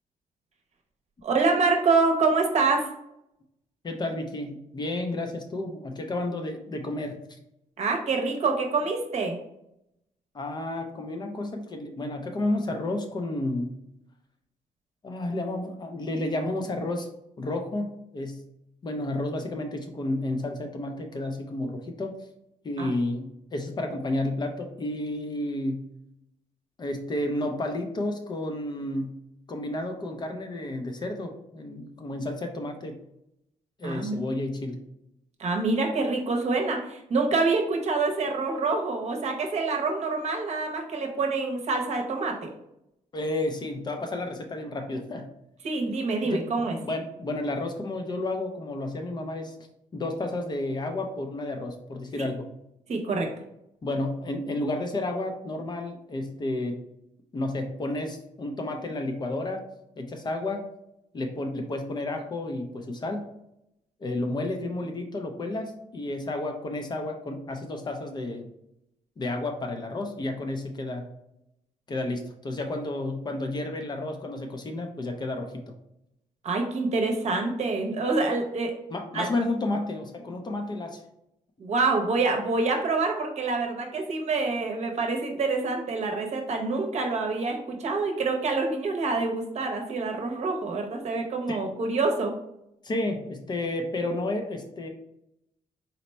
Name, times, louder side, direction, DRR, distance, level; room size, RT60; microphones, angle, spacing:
voice 1, 1.2-2.9 7.8-9.4 22.8-22.9 33.8-34.2 35.4-42.5 45.6-46.7 52.9-53.3 76.4-78.7 79.1-79.5 81.6-92.3, right 3 dB, 50° right, 2 dB, 0.7 m, -26 dB
voice 2, 3.8-7.2 10.3-13.8 15.0-17.1 17.4-18.4 18.8-22.2 22.6-25.9 26.8-29.2 29.5-32.9 33.8-34.8 43.1-45.3 46.2-49.6 49.9-52.4 53.8-56.8 57.3-59.6 60.0-60.7 61.1-63.3 64.0-68.5 69.2-71.1 71.9-75.6 78.9-81.0 91.5-91.6 92.8-94.9, left 2 dB, 30° left, 4 dB, 0.4 m, -31 dB
4.0 x 2.1 x 4.2 m, 0.81 s
cardioid pair, 145°, 14 cm